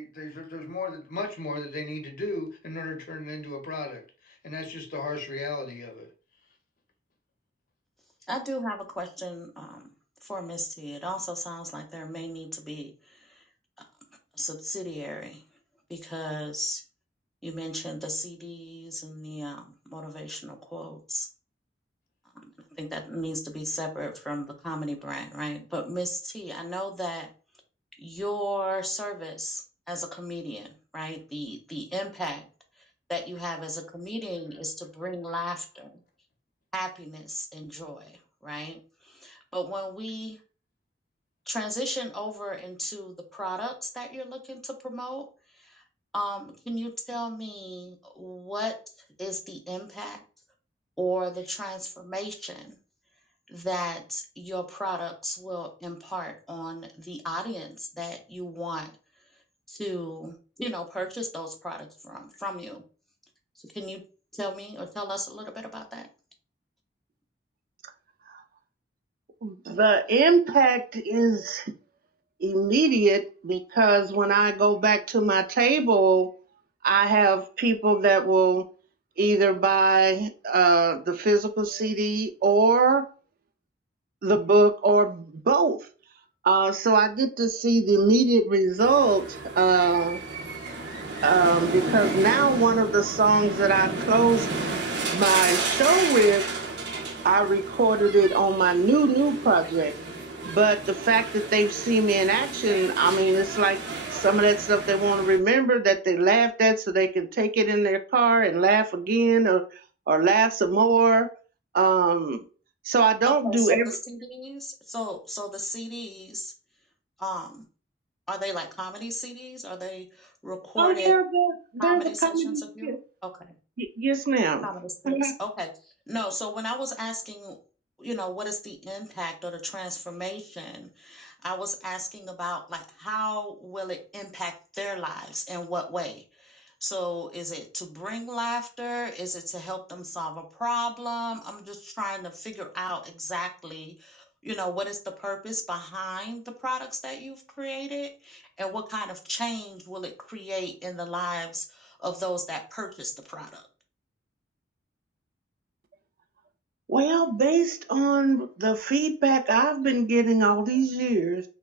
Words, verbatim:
There's, there's more, that, much more that they need to do in order to turn it into a product. And that's just the harsh reality of it. I do have a question um, for Misty. It also sounds like there may need to be a subsidiary, because you mentioned the C Ds and the um, motivational quotes. Um, I think that needs to be separate from the comedy brand, right? But Miss T, I know that your service as a comedian, right? The the impact that you have as a comedian is to bring laughter, happiness, and joy, right? But when we transition over into the products that you're looking to promote, um, can you tell me what is the impact or the transformation that your products will impart on the audience that you want to, you know, purchase those products from from you? So can you tell me or tell us a little bit about that? The impact is immediate, because when I go back to my table, I have people that will either buy uh, the physical C D or the book or both. Uh, so I get to see the immediate result, uh, um, because now one of the songs that I closed my show with, I recorded it on my new, new project. But the fact that they've seen me in action, I mean, it's like some of that stuff they want to remember, that they laughed at, so they can take it in their car and laugh again, or, or laugh some more. Um, so I don't okay, do so every- the C Ds. So, so the C Ds, um, are they like comedy C Ds? Are they recorded oh, yeah, they're, they're comedy the comedy sessions of you? Okay. Y- yes, ma'am. Comedy skits. Okay. No, so when I was asking, you know, what is the impact or the transformation, I was asking about, like, how will it impact their lives? In what way? So is it to bring laughter? Is it to help them solve a problem? I'm just trying to figure out exactly, you know, what is the purpose behind the products that you've created, and what kind of change will it create in the lives of those that purchase the product? Well, based on the feedback I've been getting all these years,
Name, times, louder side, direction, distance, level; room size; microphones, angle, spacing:
voice 1, 0.0-6.1, left 2 dB, 50° left, 0.7 m, -35 dB
voice 2, 8.3-9.9 10.2-13.4 14.3-15.4 15.9-16.8 17.4-21.3 22.7-27.3 28.0-29.6 29.9-32.5 33.1-36.0 36.7-40.4 41.5-45.3 45.6-45.8 46.1-48.7 49.2-50.2 51.0-52.8 53.5-58.9 59.7-62.8 63.7-64.0 64.3-66.1 113.3-116.5 117.2-117.6 118.3-121.1 121.8-123.6 124.6-127.6 128.0-153.6, equal, ahead, 0.6 m, -35 dB
voice 3, 69.4-71.7 72.4-76.3 76.8-78.6 79.2-83.0 84.2-85.8 86.4-89.2 89.6-90.2 91.2-94.5 95.1-96.5 97.2-99.9 100.5-103.8 104.1-109.6 110.1-111.3 111.7-112.4 112.9-113.9 120.8-123.0 123.8-124.6 125.1-125.3 156.9-161.4, right 4 dB, 55° right, 0.4 m, -22 dB
sound 1, 88.8-105.4, right 3 dB, 70° right, 0.7 m, -32 dB
3.5 x 2.1 x 2.3 m
head